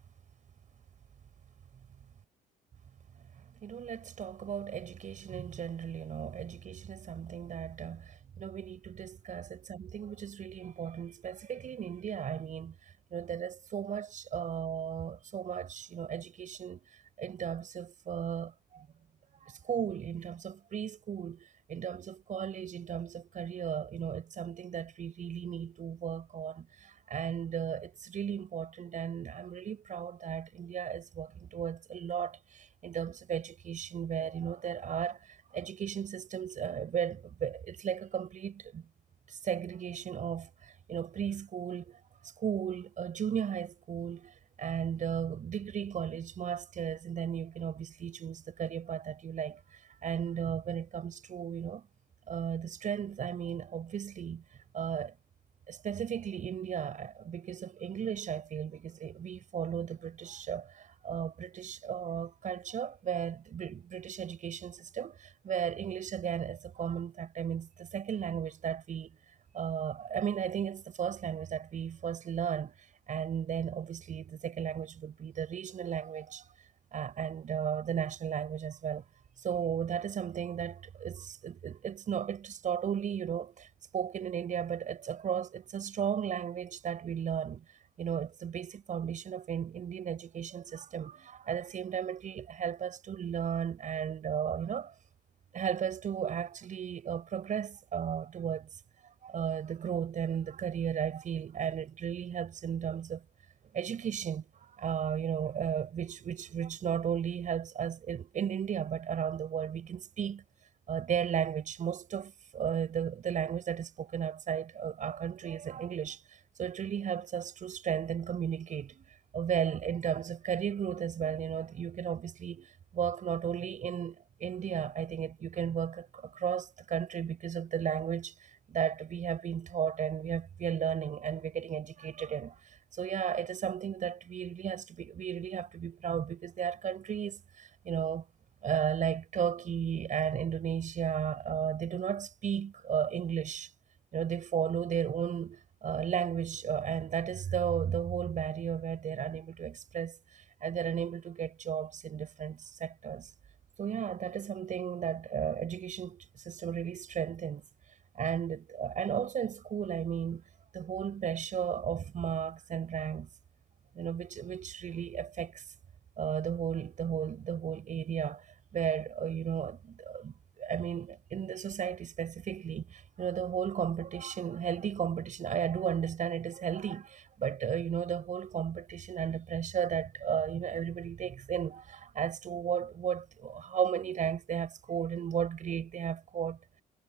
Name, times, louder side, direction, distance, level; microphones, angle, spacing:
voice 1, 3.6-12.8 13.1-16.8 17.2-18.9 19.4-35.2 35.5-38.8 39.3-42.0 42.4-49.6 50.0-51.9 52.3-54.4 54.7-55.1 55.7-69.2 69.5-72.8 73.1-76.5 76.9-79.1 79.4-83.7 83.9-87.6 88.0-94.9 95.5-98.7 99.2-103.2 103.7-110.4 110.9-116.2 116.6-119.1 119.3-128.3 128.7-132.6 132.9-138.3 138.6-143.7 144.1-153.3 153.8-157.7 158.1-160.4 160.7-163.3 163.9-165.6 166.2-168.4 168.7-186.6, right 8 dB, 50° right, 7.1 m, -35 dB
cardioid pair, 110°, 17 cm